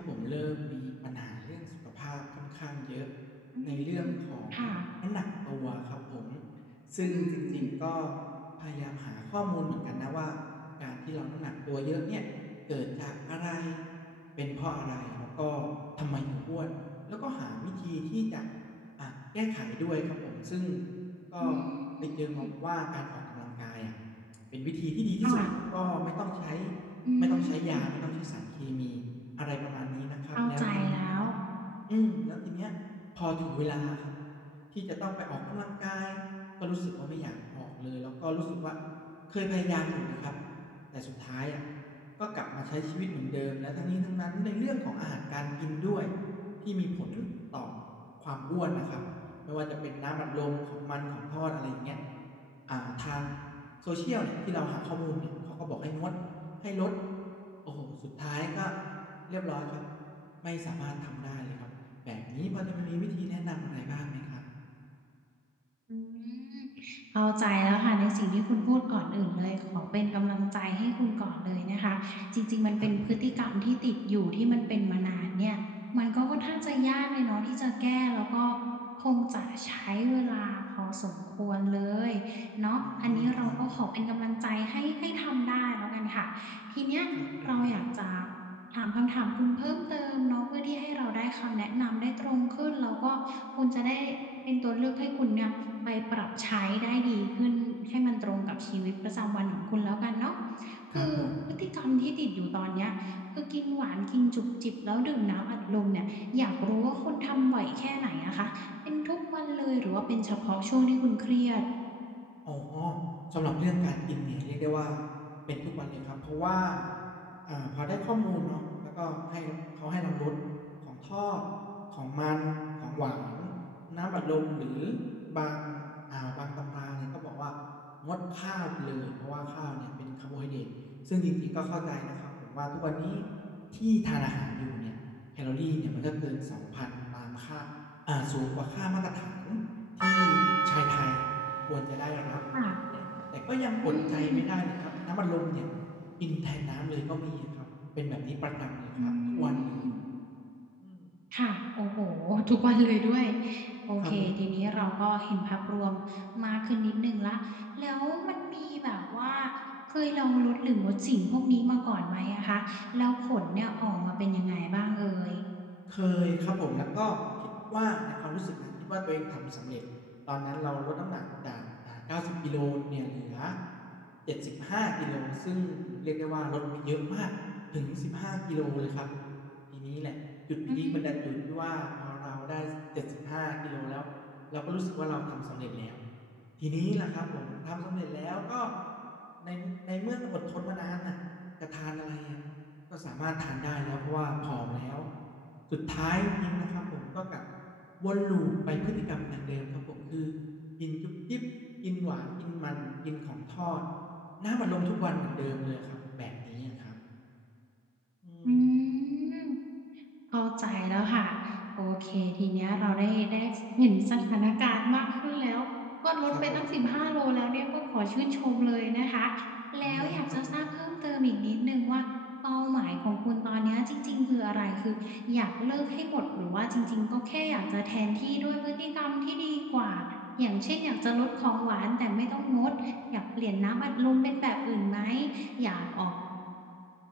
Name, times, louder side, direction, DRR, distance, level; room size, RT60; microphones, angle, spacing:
voice 1, 0.0-1.7 1.9-3.1 3.6-6.4 6.9-8.2 8.6-10.4 10.8-12.2 12.7-13.8 14.4-15.7 16.0-16.7 17.1-18.4 19.0-20.8 21.3-21.6 22.0-23.9 24.5-25.4 25.7-26.7 27.2-29.0 29.4-31.3 31.9-32.7 33.1-34.1 34.7-36.2 36.6-38.7 39.3-40.3 40.9-41.6 42.2-46.1 46.6-47.2 47.5-47.9 48.2-49.0 49.5-52.0 52.7-53.5 53.8-56.1 56.6-56.9 57.6-58.7 59.3-59.8 60.4-61.7 62.0-64.4 72.8-73.2 82.8-83.6 87.1-87.7 100.9-101.4 112.4-113.0 113.3-115.0 115.5-117.0 117.5-120.3 120.9-121.4 121.9-123.5 123.9-127.5 128.0-130.7 131.0-133.2 133.7-134.9 135.4-137.6 138.1-139.6 140.0-141.3 141.7-142.4 142.9-143.0 143.3-145.7 146.2-147.6 148.0-149.9 150.8-151.1 154.0-154.3 165.9-167.2 167.7-169.8 170.3-173.5 174.3-177.3 177.7-179.0 179.7-180.2 180.5-184.1 184.5-186.0 186.6-188.7 189.4-191.2 191.7-192.4 192.9-195.1 195.7-197.4 198.0-200.3 200.8-201.4 201.8-203.8 204.4-206.9 208.2-208.6 216.3-216.7 219.8-220.6, left 1 dB, 25° left, -1 dB, 1.2 m, -35 dB
voice 2, 3.5-4.2 4.5-4.8 7.0-7.7 21.4-22.5 25.2-25.5 27.0-27.9 30.3-31.4 65.9-75.6 75.9-78.5 79.0-87.1 87.4-88.3 88.7-94.1 94.5-95.5 95.9-100.3 100.6-101.3 101.6-111.6 142.5-142.8 143.8-144.4 149.0-150.0 151.3-159.5 159.9-165.4 180.7-181.2 208.4-209.6 210.3-213.5 213.8-215.6 216.0-219.3 219.7-222.0 222.4-230.0 230.4-236.1, right 1 dB, 40° right, 4 dB, 1.0 m, -30 dB
Percussion, 140.0-145.2, right 5 dB, 15° right, 1.8 m, -32 dB
19.0 x 7.8 x 3.9 m, 2.5 s
head